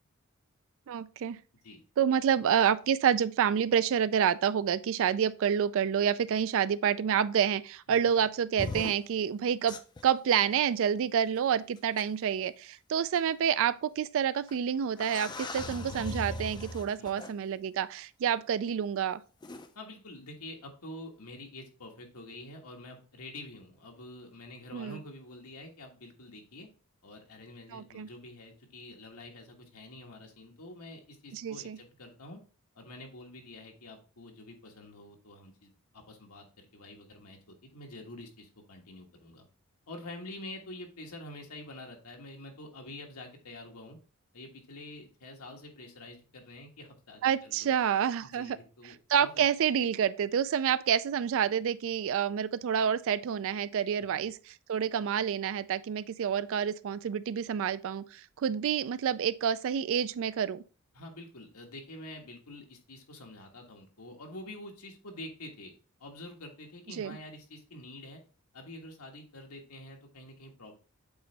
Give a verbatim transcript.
Okay. जी। तो मतलब अ, आपके साथ जब फैमिली प्रेशर अगर आता होगा कि शादी अब कर लो, कर लो या फिर कहीं शादी पार्टी में आप गए हैं और हुँ, लोग हुँ। आपसे कहते हैं कि भई कब कब प्लान है? जल्दी कर लो और कितना टाइम चाहिए? तो उस समय पे आपको किस तरह का फीलिंग होता है? आप किस तरह से उनको समझाते हैं कि थोड़ा-सा और समय लगेगा या आप कर ही लूँगा? हाँ, बिल्कुल। देखिए, अब तो मेरी ऐज परफ़ेक्ट हो गई है और मैं अब रेडी भी हूँ। अब मैंने घरवालों हुँ, को भी बोल दिया है कि आप बिल्कुल देखिए और अरेंज मैरेज ओके। जो भी है, चूँकि लव लाइफ़ ऐसा कुछ है नहीं हमारा सीन, तो मैं इस चीज़ जी, को जी। एक्सेप्ट करता हूँ और मैंने बोल भी दिया है कि आपको जो भी पसंद हो, तो हम चीज़ आपस में बात करके वाइब अगर मैच होती, तो मैं ज़रूर इस चीज़ को कंटिन्यू करूँगा। और फैमिली में तो ये प्रेशर हमेशा ही बना रहता है। मैं मैं तो अभी अब जाके तैयार हुआ हूँ। ये पिछले छह साल से प्रेशराइज़ कर रहे हैं कि आप शादी कर लो। अच्छा। जी, तो तो आप मतलब कैसे डील करते थे? उस समय आप कैसे समझाते थे कि अ, मेरे को थोड़ा और सेट होना है करियर जी। वाइज़, थोड़े कमा लेना है ताकि मैं किसी और का रिस्पॉन्सिबिलिटी भी सँभाल पाऊँ, खुद भी मतलब एक अ, सही ऐज में करूँ? हाँ, बिल्कुल। अ, देखिए, मैं बिल्कुल इस चीज़ को समझाता था उनको और वो भी उस चीज़ को देखते थे, ऑब्ज़र्व करते थे कि हाँ जी। यार, इस चीज़ की नीड है। अभी अगर शादी कर देते हैं तो कहीं न कहीं प्रॉब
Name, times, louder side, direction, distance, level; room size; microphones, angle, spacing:
voice 1, 0.9-1.4 2.0-9.8 10.0-19.2 24.7-25.0 27.7-28.1 31.3-31.8 47.2-48.6 49.1-60.6 67.0-67.2, right 8 dB, 60° right, 0.3 m, -28 dB
voice 2, 7.9-8.2 17.0-17.2 19.7-26.7 27.0-32.4 32.7-39.5 39.9-44.0 44.3-47.7 48.2-49.5 54.0-54.3 60.9-65.7 66.0-68.2 68.5-70.8, left 1 dB, 85° left, 1.5 m, -47 dB
sound 1, 8.6-9.0 9.7-10.0 11.4-11.5 12.0-12.1 13.1-13.2 14.5-14.6 15.0-17.3 19.4-19.7, left 2 dB, 20° left, 0.4 m, -38 dB
7.9 x 3.9 x 3.3 m
head